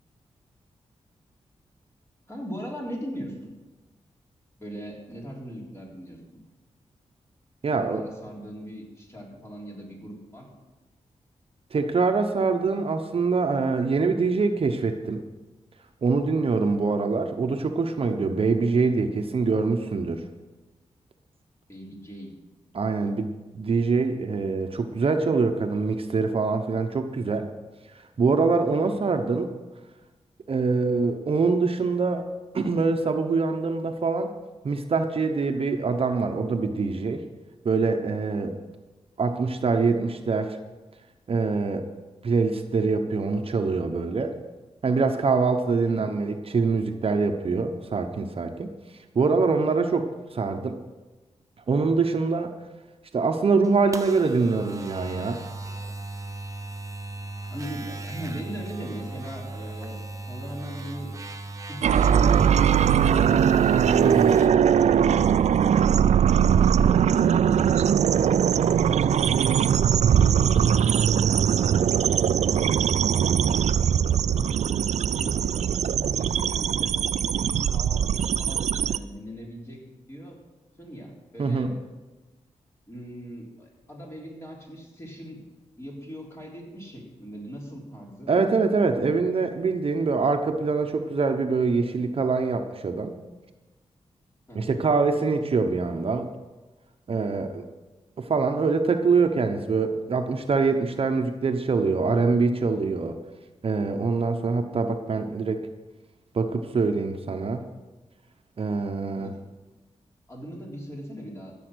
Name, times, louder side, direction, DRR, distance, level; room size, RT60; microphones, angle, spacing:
voice 1, 2.3-3.5 4.6-6.2 7.7-10.5 16.6-16.9 21.7-22.3 23.0-23.2 28.8-29.2 45.8-46.1 57.5-60.0 60.3-61.1 64.6-65.3 65.7-68.3 68.7-71.4 72.4-74.6 75.1-76.9 77.4-79.8 80.1-80.4 80.8-81.7 82.9-85.4 85.8-88.4 94.5-94.7 109.1-109.4 110.3-111.6, equal, 25° left, -2 dB, 3.8 m, -40 dB
voice 2, 7.6-8.0 11.7-15.2 16.0-20.2 22.7-23.3 23.5-27.5 28.2-29.5 30.5-32.3 32.5-34.3 34.6-37.2 37.6-38.5 39.2-40.6 41.3-41.9 42.2-44.4 44.8-48.7 49.1-50.8 51.7-52.5 53.1-55.4 64.0-64.4 81.4-81.7 88.3-93.1 94.5-96.3 97.1-97.6 98.2-103.2 103.6-105.7 106.3-107.6 108.6-109.3, right 4 dB, 55° right, 6 dB, 0.9 m, -24 dB
sound 1, 53.6-64.5, right 2 dB, 30° right, 0.9 m, -37 dB
sound 2, 61.8-79.0, right 8 dB, 75° right, 0.4 m, -21 dB
15.0 x 7.2 x 6.3 m, 1.1 s
cardioid pair, 85°, 12 cm